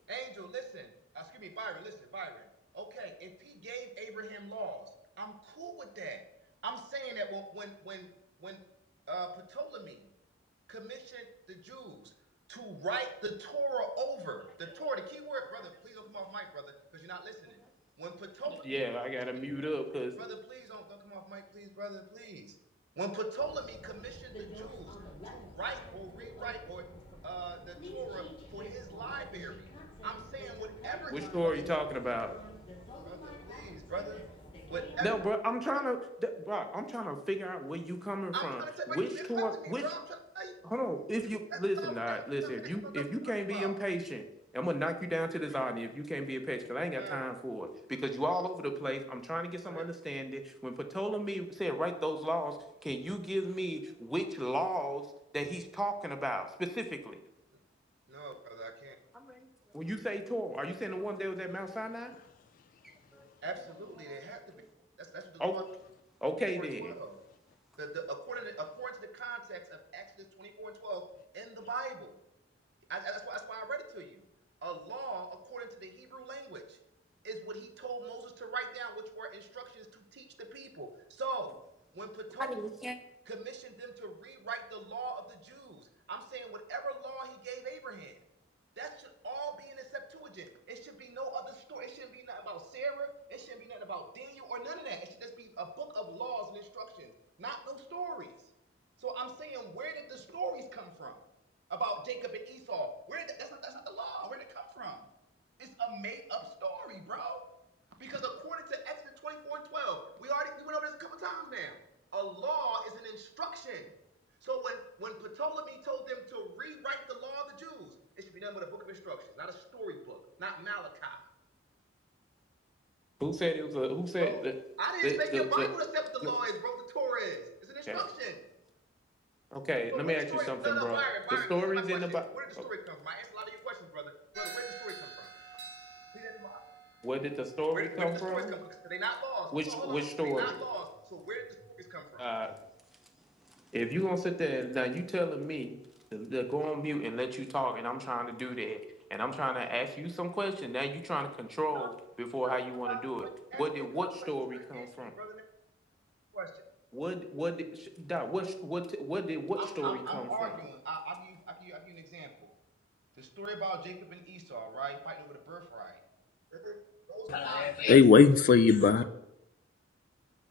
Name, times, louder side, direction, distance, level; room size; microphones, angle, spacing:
voice 1, 0.1-2.4 2.7-4.9 5.2-6.2 6.6-8.1 8.4-8.6 9.1-10.1 10.7-12.1 12.5-16.6 16.9-17.6 18.0-18.6 19.1-19.2 20.2-22.6 23.0-25.0 25.2-26.8 27.2-28.2 28.5-29.7 30.0-31.5 33.0-34.2 34.7-35.1 38.3-40.5 41.5-42.5 42.9-43.0 43.5-43.7 47.0-47.2 49.6-49.9 58.1-59.0 63.4-64.4 65.0-65.6 66.5-67.2 67.8-71.0 71.3-72.1 72.9-74.2 74.6-76.8 77.2-81.5 81.9-82.6 83.3-88.2 88.8-97.1 97.4-98.3 99.0-101.2 101.7-105.0 105.6-107.4 108.0-111.8 112.1-113.9 114.4-121.3 124.2-124.4 124.8-128.4 129.9-135.3 136.1-136.6 137.7-138.6 138.8-141.4 141.8-142.3 151.7-151.9 152.4-152.6 152.8-153.9 154.2-155.4 156.3-156.6 159.6-162.5 163.2-166.0 166.5-166.8 167.1-167.6 168.8-169.0, right 3 dB, 60° right, 0.9 m, -39 dB
voice 2, 18.6-20.2 31.1-32.3 35.0-38.6 38.9-39.8 40.6-44.3 44.5-52.6 52.8-55.1 55.3-57.2 59.1-59.4 59.7-62.1 62.8-63.3 64.1-64.2 64.6-64.7 65.4-65.6 66.2-66.9 82.4-83.0 123.2-124.5 125.0-125.7 127.9-128.0 129.5-131.0 131.5-132.2 132.6-132.7 137.0-138.5 139.5-140.5 142.2-142.5 143.7-145.8 146.1-148.8 149.1-151.9 152.2-153.3 153.6-155.1 156.9-160.5, equal, ahead, 0.6 m, -34 dB
sound 1, 23.4-35.2, left 1 dB, 30° left, 0.9 m, -49 dB
sound 2, 134.3-142.7, right 6 dB, 80° right, 1.3 m, -51 dB
voice 3, 167.3-169.0, left 5 dB, 45° left, 0.3 m, -20 dB
6.5 x 4.0 x 6.0 m
head